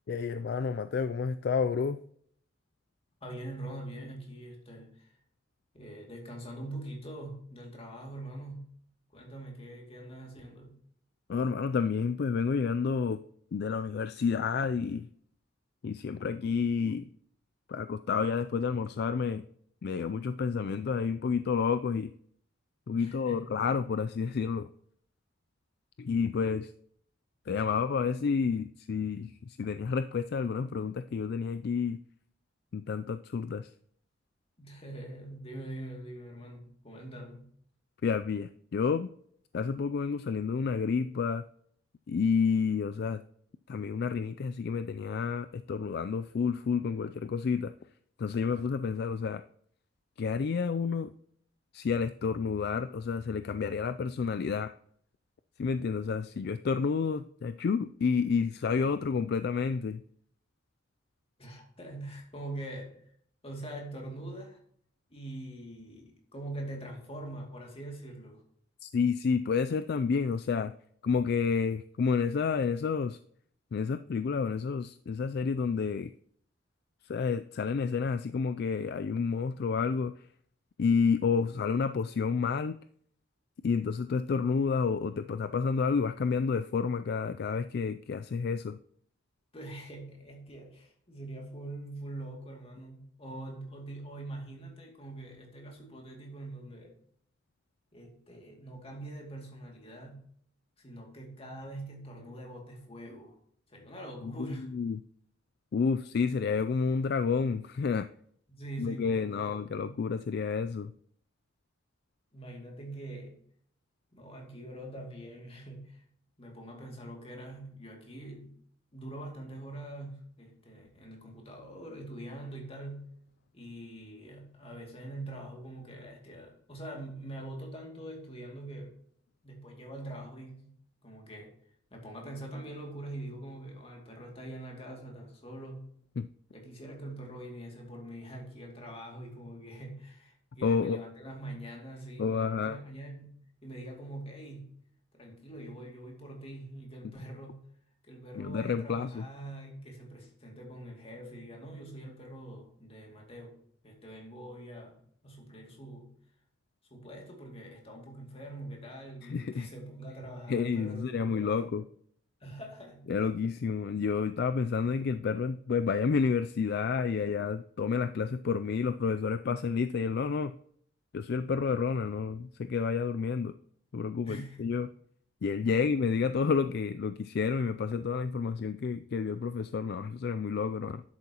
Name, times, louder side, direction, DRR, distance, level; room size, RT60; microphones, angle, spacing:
voice 1, 0.1-2.0 11.3-13.2 13.5-15.1 15.8-17.1 17.7-19.5 19.8-22.1 22.9-24.7 26.0-26.7 27.5-32.0 32.7-33.7 38.0-39.1 39.5-41.4 42.1-43.2 43.7-47.7 48.2-49.4 50.2-51.1 51.7-54.7 55.6-60.0 68.8-70.7 71.0-73.2 73.7-76.1 77.1-80.1 80.8-82.8 83.6-88.8 104.2-105.0 105.7-108.1 108.8-110.9 136.2-136.3 140.6-141.0 142.2-142.8 148.4-149.3 159.2-159.7 160.5-161.8 163.1-170.5 171.1-173.5 173.9-174.9 175.4-181.0, left 5 dB, 55° left, 11 dB, 0.3 m, -30 dB
voice 2, 3.2-5.1 5.7-8.7 9.1-10.8 22.9-23.6 34.6-37.5 61.4-62.9 63.4-64.6 65.1-68.4 89.5-96.9 97.9-100.3 100.8-103.4 103.7-104.7 108.5-110.0 112.3-113.4 114.1-116.0 116.4-118.6 118.9-123.1 123.5-128.9 129.4-130.7 131.0-131.5 131.9-135.8 136.5-144.8 145.1-147.7 148.1-153.6 153.8-155.0 155.2-156.1 156.9-161.7 162.4-163.1 174.2-174.8 175.7-175.8, right 1 dB, 30° left, 0 dB, 2.4 m, -44 dB
10.5 x 8.3 x 2.9 m, 0.63 s
head